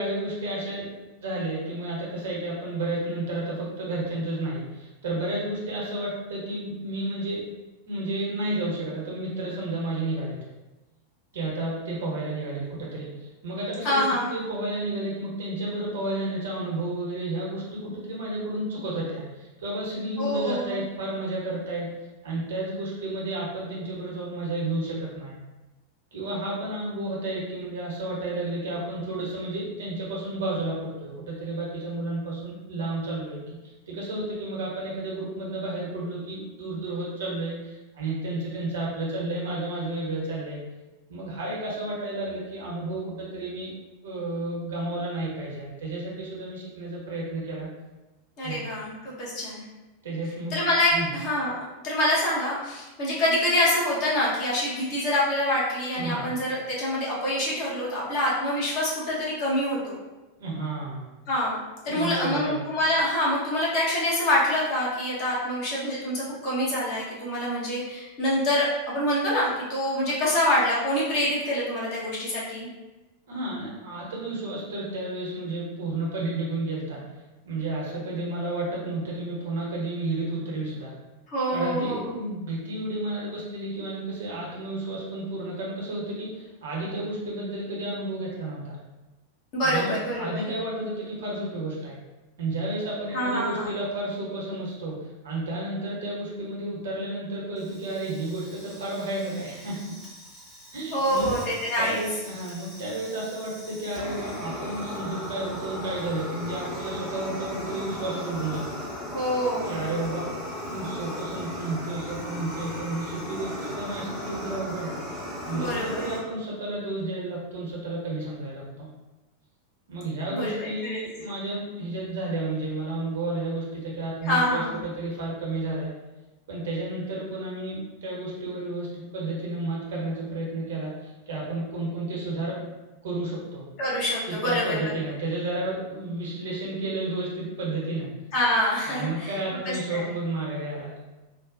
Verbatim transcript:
काही गोष्टी अशा झाल्या, की मग आता कसं आहे, की आपण बऱ्याच नंतर आता फक्त घरच्यांचंच नाही, तर बऱ्याच गोष्टी असं वाटतं, की मी म्हणजे म्हणजे नाही जाऊ शकत. आता मित्र समजा माझे निघालेत, की आता ते पोहायला निघालेत कुठेतरी. मग आता कसं हां, आहे, की हां. ते पोहायला निघालेत, मग त्यांच्याबरोबर पोहायला जाण्याचा अनुभव वगैरे ह्या गोष्टी कुठेतरी माझ्याकडून चुकत होत्या. की बाबा सगळी हो, पुढे हो, जातायत, हो. फार मजा करतायत आणि त्याच गोष्टीमध्ये आपण त्यांच्याबरोबर जाऊन मजा घेऊ शकत नाही. किंवा हा पण अनुभव होता एक, की म्हणजे असं वाटायला लागलं, की आपण थोडंसं म्हणजे त्यांच्यापासून बाजूला पडतोय. कुठेतरी बाकीच्या मुलांपासून लांब चाललोय, की ते कसं होतं, की मग आपण एखाद्या ग्रुपमधनं बाहेर पडलो, की दूर-दूर होत चाललोय आणि त्यांचं त्यांचं आपलं चाललंय, माझं माझं वेगळं चाललंय. मग हा एक असं वाटायला लागलं, की अनुभव कुठेतरी मी अ, गमावला नाही पाहिजे आणि त्याच्यासाठी सुद्धा मी शिकण्याचा प्रयत्न केला. अरे मग वाह! खूपच छान. त्याच्यात मग तर मला हं, एक हं. हां, तर मला सांगा, म्हणजे कधी-कधी असं होतं ना, की अशी भीती जर आपल्याला वाटली आणि आपण जर त्याच्यामध्ये अपयशी ठरलो, तर आपला आत्मविश्वास कुठेतरी कमी होतो. हां. हां, तर मुलं मग बरोबर आहे. तुम्हाला हां, मग तुम्हाला त्या क्षणी असं वाटलं का, की आता आत्मविश्वास म्हणजे तुमचा खूप कमी झालाय, की तुम्हाला म्हणजे नंतर आपण म्हणतो ना, की तो म्हणजे कसा वाढला? कोणी प्रेरित केलं तुम्हाला त्या गोष्टीसाठी? हां, नाही आत्मविश्वास तर त्यावेळेस म्हणजे पूर्णपणे निघून गेलता. म्हणजे असं कधी मला वाटत नव्हतं, की मी पुन्हा कधी विहिरीत उतरेल सुद्धा. हो, कारण हो, ती हो. भीती एवढी मनात बसलेली किंवा आणि कसं आहे आत्मविश्वास पण पूर्ण कारण कसं होतं, की आधी त्या गोष्टीबद्दल कधी अनुभव घेतला नव्हता. आधी बरोबर, आधी बरोबर. काय वाटत होतं, की फार सोपी गोष्ट आहे. आणि ज्यावेळेस आपण हां, एखाद्या हां, हां. गोष्टीला फार सोपं समजतो आणि त्यानंतर त्या गोष्टीमध्ये उतरल्यानंतर कळतं, की अरे ही गोष्ट तर फार भयानक आहे. हो, मग हो. ते तर त्यावेळेस आहेच. हां, मग त्यावेळेस असं वाटतं, की अरे बाबा आपण समजून काय करून काय झालं, म्हणजे आपल्या स्वतःवरचा कुठेतरी विश्वासच उडून जातो, हो. की अरे बाबा तू सोपं सम म्हणतोय, सोपं म्हणतोय, पण ही सोपी गोष्ट सुद्धा माझ्यासाठी किती अवघड आहे. म्हणजे कुठेतरी बरोबर. आपण स्वतःला दोष द्यायला लागतो आणि स्वतःला कमी समजायला लागतो. मग ह्या बरोबर गोष्टी आहे. खरंच. माझ्या ह्याच्यात झाल्या म्हणजे मला अनुभव आला ह्या गोष्टीचा, की हां, आत्मविश्वास हां. कुठेतरी फार कमी झालाय. पण त्याच्यानंतर पण आम्ही त्या गोष्टीवर व्यवस्थित पद्धतीनं मात करण्याचा प्रयत्न केला, की आपण कोणकोणते सुधार करू शकतो. करू की शकतो. त्या बरोबर, पद्धतीनं बरोबर. त्याचं जरा विश्लेषण केलं व्यवस्थित पद्धतीनं हां. आणि मग काय खूपच आत्मविश्वास छान. मग मागे गेला.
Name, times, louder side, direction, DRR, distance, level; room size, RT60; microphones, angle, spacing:
voice 1, 0.0-7.4 7.9-10.4 11.3-14.0 14.3-21.9 22.2-25.4 26.1-33.6 33.9-40.6 41.1-43.7 44.0-47.7 48.4-48.5 50.0-50.6 50.9-51.1 55.9-56.3 60.4-61.0 61.8-62.5 73.3-77.0 77.4-80.9 81.5-88.8 89.6-92.0 92.4-99.8 100.7-101.3 101.8-108.6 109.6-110.3 110.6-115.0 115.5-118.9 119.9-125.9 126.5-132.6 133.0-133.7 134.3-138.1 138.8-140.9, right 2 dB, 60° right, -5 dB, 1.1 m, -31 dB
voice 2, 13.8-14.3 20.2-20.8 48.4-49.6 50.5-60.0 61.3-61.6 61.8-72.7 81.3-82.1 89.5-90.4 93.1-93.7 100.9-102.0 109.1-109.7 115.5-116.0 120.3-121.0 124.3-124.7 133.8-134.8 138.3-139.3 139.6-140.0, left 1 dB, 45° left, -7 dB, 1.2 m, -26 dB
Fire, 97.6-116.2, left 1 dB, 10° left, 1.0 m, -37 dB
3.7 x 2.4 x 2.5 m, 1.1 s
figure-of-eight pair, 90°, 0 cm